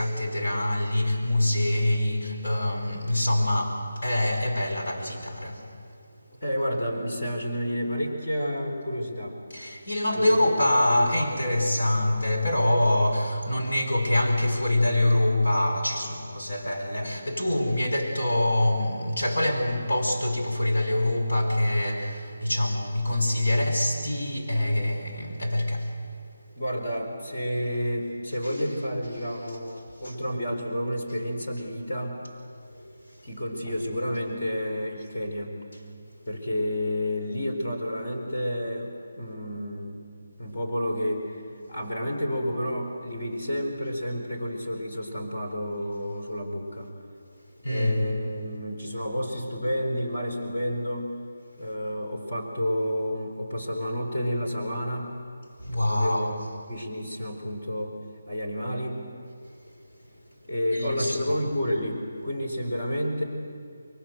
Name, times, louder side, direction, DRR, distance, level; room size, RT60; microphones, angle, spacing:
voice 1, 0.0-5.6 9.5-25.9 28.4-28.5 30.0-30.2 32.7-32.9 47.6-48.0 55.6-56.3 60.7-61.4, left 1 dB, 50° left, 0 dB, 4.7 m, -25 dB
voice 2, 6.3-9.4 10.1-10.7 26.6-32.2 33.2-35.6 36.3-40.0 40.4-41.4 41.7-46.9 47.7-51.1 51.6-55.2 55.9-56.4 56.7-58.0 58.3-59.0 60.5-63.2, equal, 35° left, -1 dB, 4.1 m, -30 dB
23.5 x 23.5 x 7.9 m, 2.5 s
hypercardioid pair, 180°, 0 cm